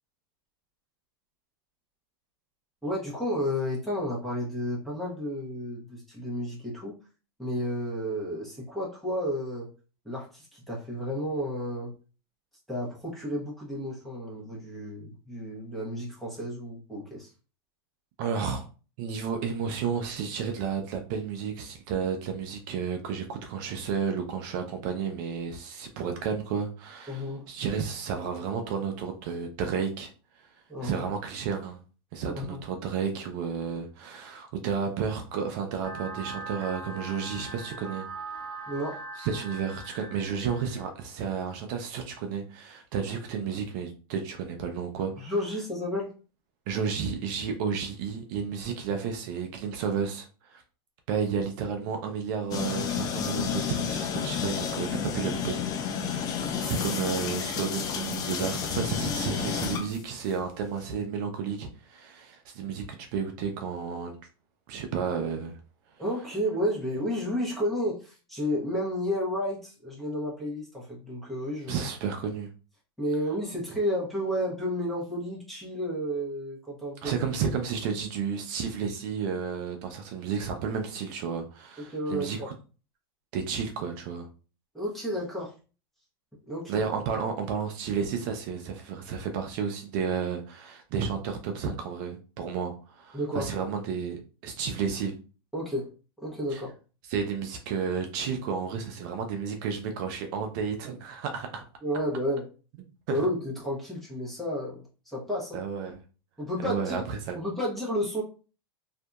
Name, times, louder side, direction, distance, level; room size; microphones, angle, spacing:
voice 1, 2.8-7.0 7.4-9.7 10.0-11.9 12.7-17.3 27.1-27.5 30.7-31.1 32.3-32.6 38.7-39.0 45.2-46.1 66.0-71.8 73.0-77.1 81.8-82.5 84.7-85.5 86.5-86.8 93.1-93.5 95.5-95.9 96.2-96.7 101.8-102.5 103.1-105.6 106.4-107.0 107.3-108.2, equal, ahead, 1.0 m, -31 dB
voice 2, 18.2-18.6 19.0-30.1 30.4-30.5 30.8-31.8 32.1-38.6 39.2-45.3 46.7-50.6 51.1-62.8 63.1-64.1 64.7-65.6 71.7-72.5 77.0-82.4 83.3-84.3 86.7-95.1 96.5-96.6 97.1-101.6 103.1-103.2 105.5-106.0 106.6-107.4, right 6 dB, 55° right, 0.5 m, -32 dB
sound 1, 35.8-40.8, right 3 dB, 85° right, 0.8 m, -41 dB
sound 2, 52.5-60.4, left 7 dB, 30° left, 0.4 m, -31 dB
2.6 x 2.5 x 2.3 m
supercardioid pair, 130°, 13 cm